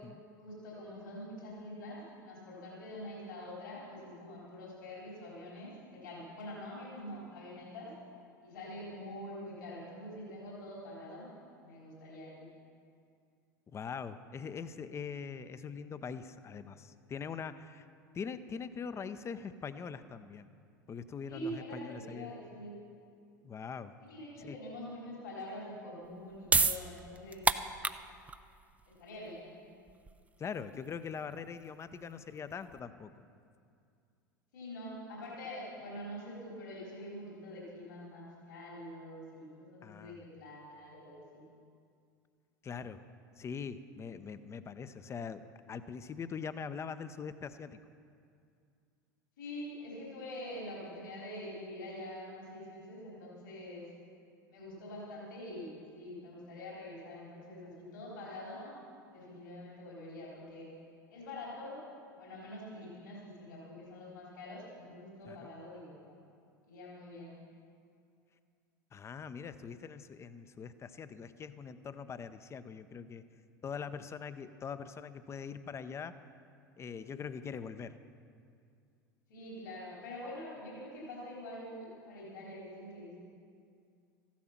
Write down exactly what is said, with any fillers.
justo como son muchas islas, transportarte de una isla a otra, pues es como en puros ferries o aviones, de que, a- bueno, no aviones, no, avionetas, y sale muy, muy caro. Entonces, si tengo todo pagado, me gustaría ir. Wow, es, es, eh, es un lindo país, además. Tiene una, tiene, tiene, creo, raíces españolas también, porque estuvieron los Sí, era lo que españoles te iba a ahí. decir. Wow, Sí, de hecho sí. tenemos muchas palabras en común y todo, entonces estaría bien. Claro, yo creo que la barrera idiomática no sería tanta tampoco. Sí, no, aparte, bueno, no sé tú, pero yo soy un poquito de climas más cálidos y cosas así de Ah, que playa y así. claro, sí, me, me, me parece. O sea, al principio tú ya me hablabas del sudeste asiático. Sí, es que tuve la oportunidad de vivir allá unos seis meses, entonces me gustó bastante y sí, me gustaría regresar. Entonces, así todo pagado, definitivamente volvería porque es barato, bueno, menos Filipinas y Singapur, que son los más caros, entonces todo Claro. pagado, digo, iría muy bien. Ah, mira, estuviste en el, su- en el sudeste asiático. Es que es un entorno paradisíaco. Yo creo que toda la persona que, toda persona que puede ir para allá, eh, yo creo que quiere volver. Sí, claro, pero bueno, yo creo que pasa igual para Italia, que es el que dices.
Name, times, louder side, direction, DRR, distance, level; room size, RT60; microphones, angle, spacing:
voice 1, 0.4-7.9 8.4-11.3 11.6-12.5 21.3-22.8 24.0-27.5 28.9-29.5 34.5-41.5 49.4-53.9 54.5-58.8 59.1-60.7 61.1-61.8 62.2-66.2 66.7-67.4 79.3-83.2, left 1 dB, 75° left, -4 dB, 3.8 m, -45 dB
voice 2, 13.7-17.9 18.1-20.5 20.9-22.3 23.4-23.9 24.4-24.6 30.4-33.2 39.8-40.2 42.6-43.0 43.4-45.4 45.7-47.8 65.2-65.5 68.9-73.2 73.6-76.2 76.8-78.0, left 6 dB, 25° left, 12 dB, 0.7 m, -42 dB
sound 1, 26.0-32.8, right 4 dB, 15° right, 0.5 m, -33 dB
14.5 x 11.5 x 5.9 m, 2.3 s
figure-of-eight pair, 80°, 11 cm